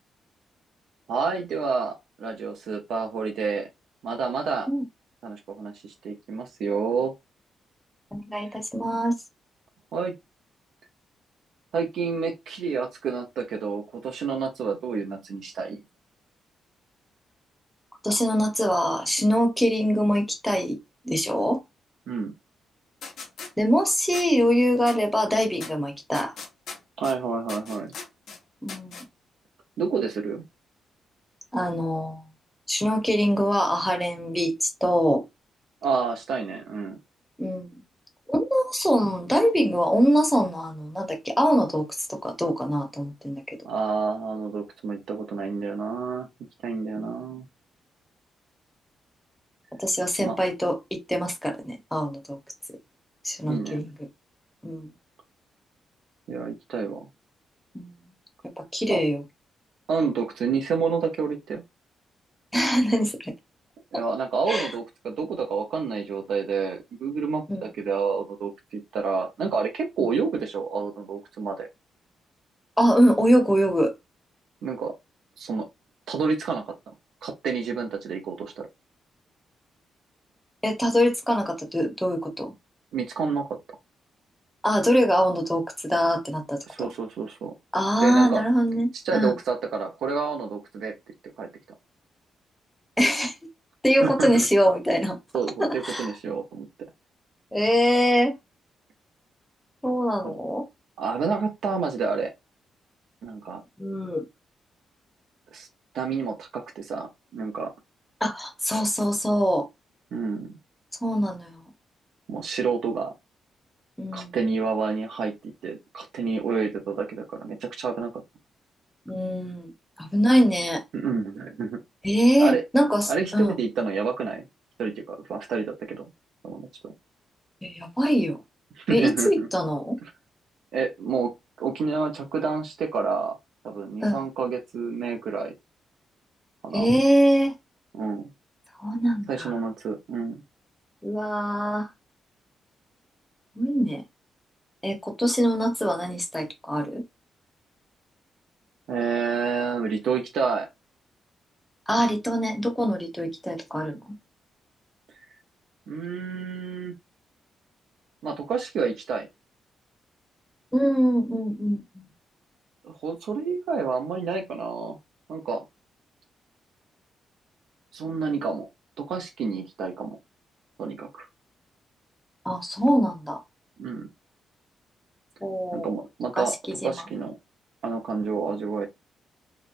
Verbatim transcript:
はい。では、ラジオスーパーホリデー、まだまだうん、楽しくお話ししていきますよ。お願いいたします。はい。最近めっきり暑くなったけど、今年の夏はどういう夏にしたい？今年の夏はシュノーケリングも行きたいでしょ？うん。で、もし余裕があればダイビングも行きたはいはいはいはい。い。うん、どこでする？あの、シュノーケリングはアハレンビーチと、ああー、したいね。うん。うん、恩納村、ダイビングは恩納村のあの、なんだっけ、青の洞窟とかどうかなと思ってんだけど。ああ、あの洞窟も行ったことないんだよな。行きたいんだようん、な。私は先ま、輩と行ってますからね、青の洞窟、シュノーケリいいね。ング。うん。いや、行きたいわ。うん、やっぱ綺あ、麗よ。青の洞窟、偽物だけ俺行ったよ。何それ。いや、なんか青の洞窟がどこだかわかんない状態で、Google マップだうん。けで青の洞窟行ったら、なんかあれ結構泳ぐでしょ、青の洞窟まで。あ、うん、泳ぐ泳ぐ。なんか、その、たどり着かなかったの。勝手に自分たちで行こうとしたら。え、たどり着かなかったど、どういうこと？見つかんなかった。あ、どれが青の洞窟だーってなったってこと？そうそうそうそう。で、なああー、なるんか、ほどね。ちっちゃい洞うん。っ窟あったから、これが青の洞窟でって言って帰ってきた。ていうことにしようみたいな。そう、こういうことにしようと思って。えー、そうなの？危なかった、マジであれ。なんか、うん。波も高くてさ、なんか、あ、そうそうそう。うん、そうなのよ。もう素人が勝手うん。に岩場に入っていって、勝手に泳いでただけだからめちゃくちゃ危なかっうん。危ないね。た。うん。あれ、えー、なんかす、あれ一人うん。で行ったのやばくない？一人っていうか、まあ二人だったけど、友達と。え、やばいよ。え、いつ行ったの？え、もう沖縄着弾してから多分に、うん。さんかげつめくらいかえな。ー、うん。そうなん最初のだ。夏。うん。うわー、すごいね。え、今年の夏は何したいとかある？えー、離島行きたい。ああー、離島ね。どこの離島行きたいとかあるの？うーん。まあ、渡嘉敷は行きたい。うんうんうんほ、それ以外はあんまりないかな。なんか、そんなにかも。渡嘉敷に行きたいかも。とにかく。あ、そうなんだ。うん。なんかおー、も、ま渡嘉た、渡嘉敷島。敷のあの感情を味わえ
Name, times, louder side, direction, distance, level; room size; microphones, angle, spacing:
voice 1, 1.1-3.7 4.0-4.7 5.2-7.1 9.9-10.1 11.7-15.8 22.1-22.3 27.0-27.9 29.8-30.4 35.8-37.0 43.6-46.3 46.6-47.4 50.2-50.4 53.5-53.9 56.3-57.1 58.9-59.0 59.9-61.6 63.9-71.7 74.6-74.9 75.4-75.7 76.1-76.7 77.2-78.7 82.9-83.6 86.7-87.6 88.0-88.5 89.0-91.0 91.4-91.5 94.0-94.5 95.3-96.7 100.2-100.3 101.0-102.3 103.2-103.6 105.5-105.7 105.9-107.7 110.1-110.6 112.3-113.1 114.1-118.1 120.9-121.8 122.4-122.6 123.1-124.4 124.8-126.1 126.4-126.9 128.8-129.5 130.0-130.1 130.7-131.3 131.6-133.4 133.6-135.5 136.6-136.9 137.9-138.3 139.3-140.4 148.9-150.7 155.9-156.9 158.2-159.3 162.8-165.0 165.3-165.6 167.9-168.7 169.0-170.2 170.8-171.3 173.8-174.1 175.7-176.6 176.8-177.3 177.8-178.9, right 5 dB, 75° right, 0.6 m, -29 dB
voice 2, 8.1-9.1 18.0-20.8 21.0-21.6 23.6-26.3 28.6-29.0 31.5-32.2 32.7-35.2 37.4-37.7 38.3-43.6 47.0-47.2 49.8-52.4 53.2-53.9 54.6-54.9 57.7-57.9 58.6-59.2 62.5-63.3 63.9-64.0 64.5-64.7 67.5-67.6 70.0-70.1 72.8-73.9 80.6-82.5 84.6-86.9 87.7-89.3 93.0-93.3 93.8-95.2 95.6-96.1 97.5-98.3 99.8-100.7 103.8-104.3 108.2-109.7 111.0-111.6 114.0-114.3 119.1-119.7 120.0-120.8 122.0-123.5 127.6-128.4 128.9-130.0 134.0-134.2 136.7-137.5 138.8-139.5 141.0-141.9 143.6-144.0 144.8-147.0 151.9-154.0 160.7-162.0 172.4-173.4 175.4-175.9 176.3-176.9, equal, 5° left, 0.8 m, -23 dB
sound 1, 23.0-23.5 24.1-24.3 24.9-25.0 25.6-25.7 26.1-27.1 27.5-28.4 28.7-29.0, left 5 dB, 80° left, 0.7 m, -38 dB
2.9 x 2.0 x 2.4 m
cardioid pair, 95°, 0 cm